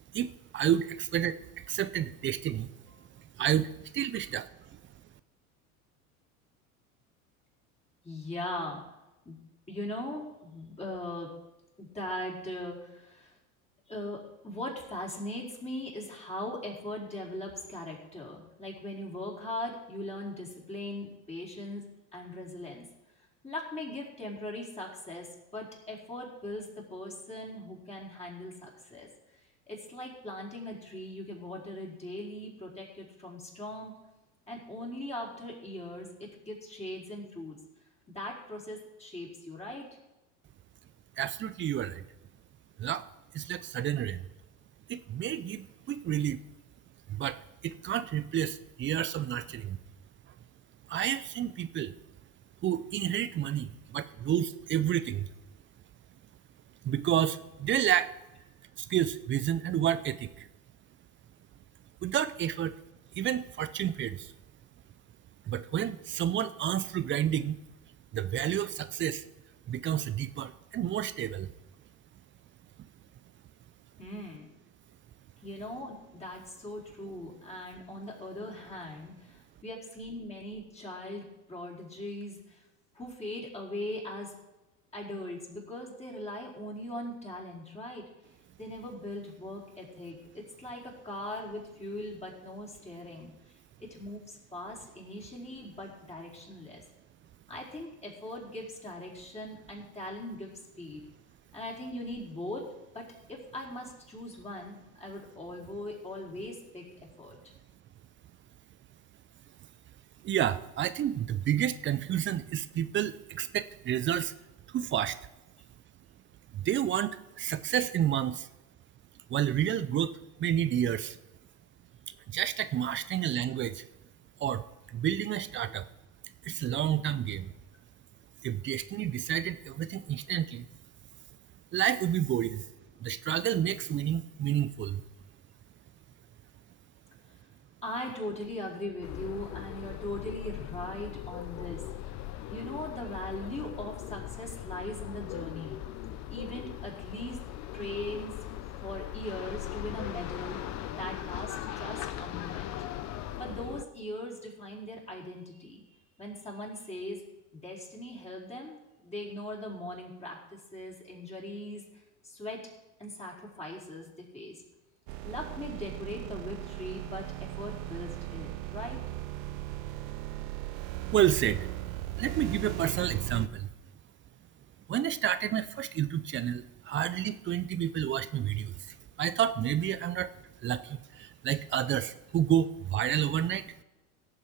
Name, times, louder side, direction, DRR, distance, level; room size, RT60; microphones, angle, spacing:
voice 1, 0.1-1.4 1.7-2.7 3.4-3.7 3.9-4.5 41.2-42.0 42.8-43.0 43.3-44.2 44.9-46.4 47.1-49.8 50.9-51.9 52.6-55.3 56.8-58.1 58.8-60.5 62.0-62.7 63.2-64.3 65.5-67.6 68.1-69.2 69.7-71.5 110.2-114.3 114.7-115.2 116.5-117.1 117.4-118.5 119.3-120.1 120.4-121.2 122.3-123.8 124.4-124.6 124.9-125.9 126.5-127.5 128.4-130.6 131.7-132.6 133.0-135.0 171.1-171.7 172.2-173.7 174.9-178.7 179.2-180.3 180.6-183.7, right 10 dB, 25° right, 15 dB, 0.6 m, -30 dB
voice 2, 8.0-8.8 9.2-9.4 9.7-11.3 11.8-13.3 13.9-21.8 22.1-22.9 23.4-29.4 29.7-33.9 34.5-37.6 38.1-39.9 74.0-74.5 75.4-82.6 82.9-84.3 84.9-88.0 88.6-93.3 93.8-96.8 97.5-100.5 100.8-101.0 101.5-102.7 102.9-106.9 107.2-107.4 137.8-141.8 142.5-145.8 146.3-147.4 147.7-148.3 148.8-150.6 150.9-152.8 153.4-155.8 156.2-157.2 157.5-162.6 163.0-164.6 165.2-169.0, left 1 dB, 15° left, -3 dB, 4.6 m, -40 dB
sound 1, 139.0-153.8, left 13 dB, 40° left, 0.7 m, -39 dB
sound 2, 165.1-173.5, right 16 dB, 65° right, 1.0 m, -37 dB
17.5 x 7.4 x 4.9 m, 1.0 s
hypercardioid pair, 90°, 43 cm